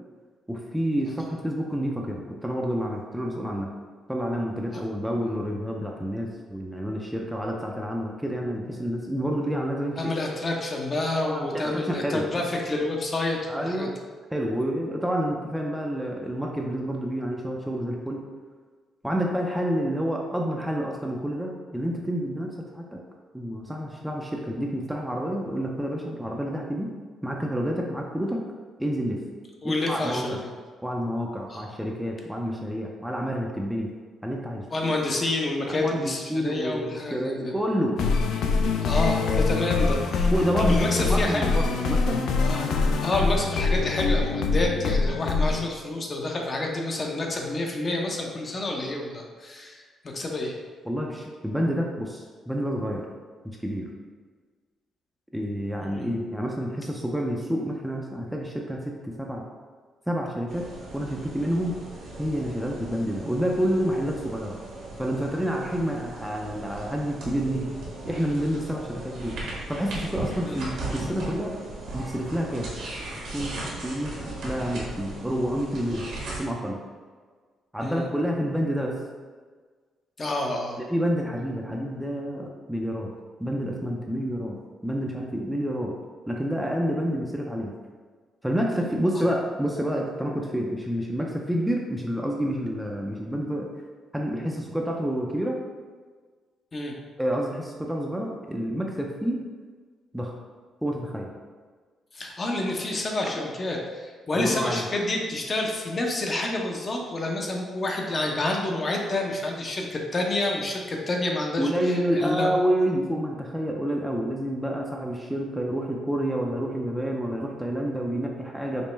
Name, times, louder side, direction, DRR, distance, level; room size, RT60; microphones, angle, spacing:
voice 1, 0.5-3.7 4.1-10.3 11.2-12.4 13.5-13.9 14.3-18.2 19.0-23.0 23.3-26.9 27.2-28.4 28.8-29.2 29.6-30.4 30.8-33.9 34.2-34.6 35.7-38.0 40.3-42.2 50.9-53.0 53.4-53.9 55.3-59.4 60.1-60.6 60.9-61.7 62.2-64.5 65.0-67.7 68.1-69.4 69.7-71.5 71.9-72.7 73.3-73.5 73.8-74.2 74.4-76.1 76.4-76.8 77.7-79.0 80.8-83.1 83.4-85.9 86.3-87.7 88.4-93.7 94.1-95.6 97.2-99.4 100.1-100.3 100.8-101.3 104.3-104.8 111.6-118.9, equal, 5° right, -1 dB, 0.5 m, -28 dB
voice 2, 10.0-13.9 29.6-30.5 31.5-31.6 34.7-37.5 38.8-40.3 40.6-41.5 42.5-42.7 43.0-50.5 55.8-56.1 70.5-70.7 77.8-78.1 80.2-80.8 89.1-89.2 96.7-96.9 102.1-112.5, left 2 dB, 35° left, 0 dB, 0.7 m, -29 dB
sound 1, 38.0-45.7, left 4 dB, 80° left, 0.3 m, -24 dB
sound 2, 60.5-76.4, right 2 dB, 75° right, 1.2 m, -37 dB
5.2 x 2.1 x 3.2 m, 1.5 s
cardioid pair, 90°, 0 cm